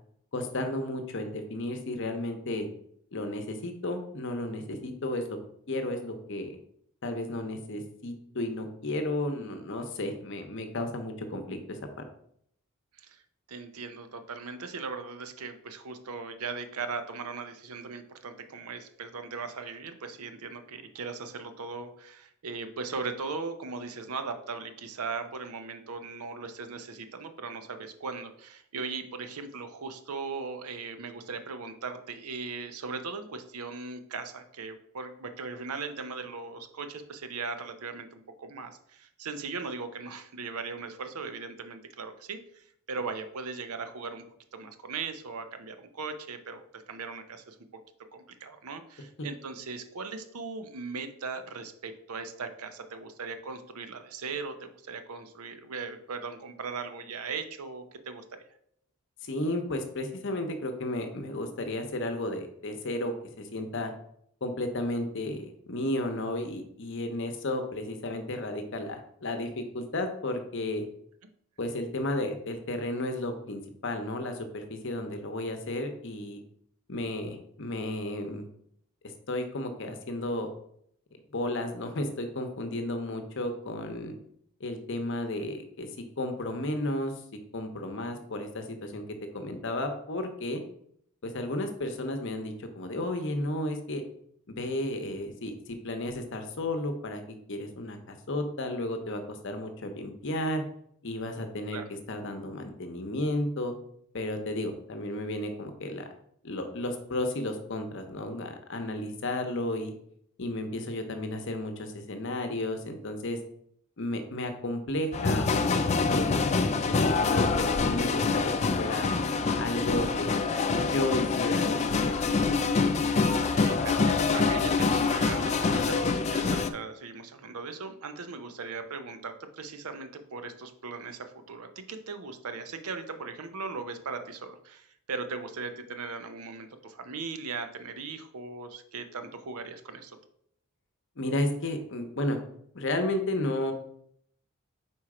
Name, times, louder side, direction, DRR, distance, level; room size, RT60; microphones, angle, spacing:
voice 1, 0.3-2.7 3.1-5.4 5.7-6.6 7.0-11.8 59.2-63.9 64.4-70.9 71.6-76.4 76.9-78.5 79.3-80.5 81.3-84.2 84.6-85.9 86.2-87.1 87.5-89.1 89.3-90.6 91.2-94.0 94.5-97.2 97.5-100.6 101.0-101.8 102.1-103.7 104.1-106.1 106.4-109.9 110.4-113.4 114.0-115.7 116.1-119.1 119.6-120.4 120.7-122.1 141.2-142.4 142.7-143.7, left 1 dB, 55° left, 6 dB, 0.8 m, -33 dB
voice 2, 13.5-44.2 44.5-47.6 48.1-58.2 101.7-101.9 123.3-140.2, right 4 dB, 85° right, 9 dB, 0.7 m, -38 dB
sound 1, 115.1-126.7, left 4 dB, 30° left, 0.3 m, -26 dB
4.5 x 4.3 x 4.9 m, 0.69 s
head